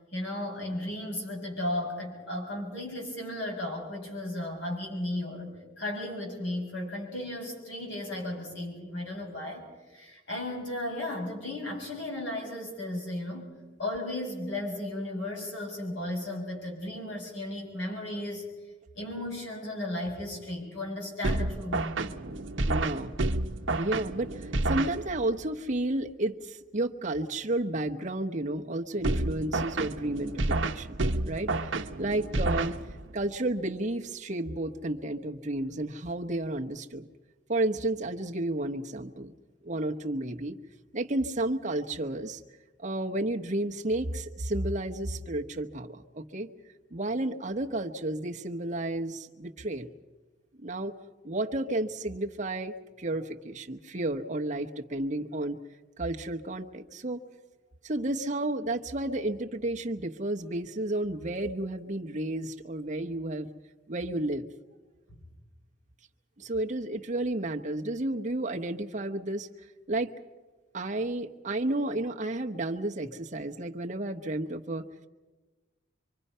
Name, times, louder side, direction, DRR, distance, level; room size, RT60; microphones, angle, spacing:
voice 1, 0.1-9.6 9.9-13.5 13.8-18.5 18.9-22.1 65.1-65.2, left 1 dB, 65° left, -1 dB, 7.3 m, -35 dB
sound 1, 21.2-25.4 29.0-33.2, right 2 dB, 75° right, 1.1 m, -30 dB
voice 2, 22.7-23.2 23.7-30.9 31.3-32.8 33.1-37.1 37.5-39.3 39.6-40.5 40.9-42.4 42.8-46.5 46.9-49.9 50.6-51.0 51.2-55.6 56.0-57.2 57.8-63.5 63.9-64.4 66.4-69.5 69.9-70.1 70.7-74.9, right 1 dB, 40° right, 3 dB, 1.1 m, -32 dB
26.0 x 24.0 x 5.6 m, 1.2 s
head